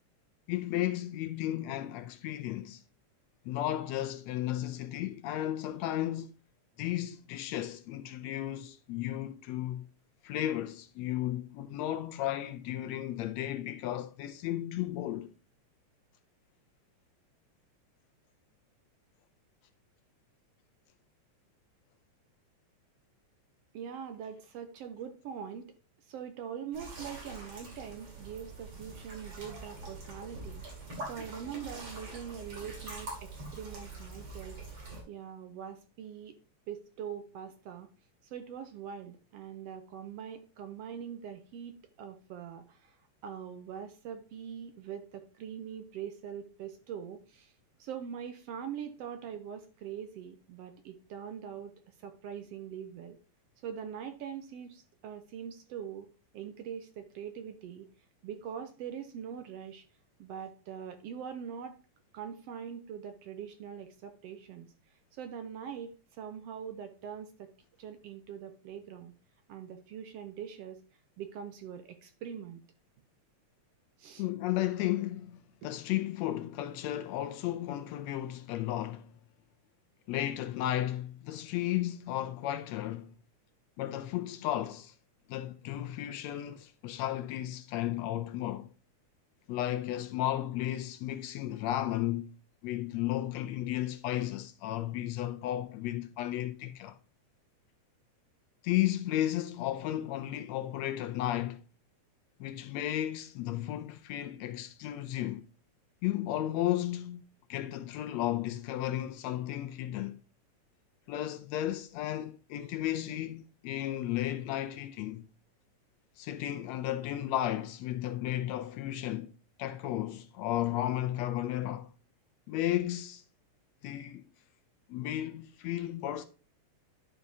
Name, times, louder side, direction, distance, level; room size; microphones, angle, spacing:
voice 1, 0.5-2.8 3.4-6.3 6.8-9.9 10.2-15.3 74.2-79.1 80.1-83.1 83.8-84.9 85.3-88.7 89.5-92.3 92.6-97.0 98.6-101.6 102.4-105.4 106.0-110.2 111.1-115.3 116.2-119.3 119.6-121.9 122.5-123.2 123.8-124.3 124.9-126.2, left 13 dB, 80° left, 1.7 m, -34 dB
voice 2, 23.7-25.7 26.1-30.6 31.0-34.6 35.0-36.4 36.7-37.9 38.2-43.0 43.2-47.5 47.8-53.2 53.6-56.1 56.3-57.9 58.2-59.8 60.2-61.8 62.1-64.7 65.1-67.5 67.8-69.1 69.5-70.8 71.2-72.6 74.0-74.2, right 8 dB, 70° right, 1.6 m, -43 dB
sound 1, 26.7-35.0, right 2 dB, 55° right, 3.6 m, -44 dB
11.0 x 5.1 x 2.8 m
omnidirectional pair, 3.3 m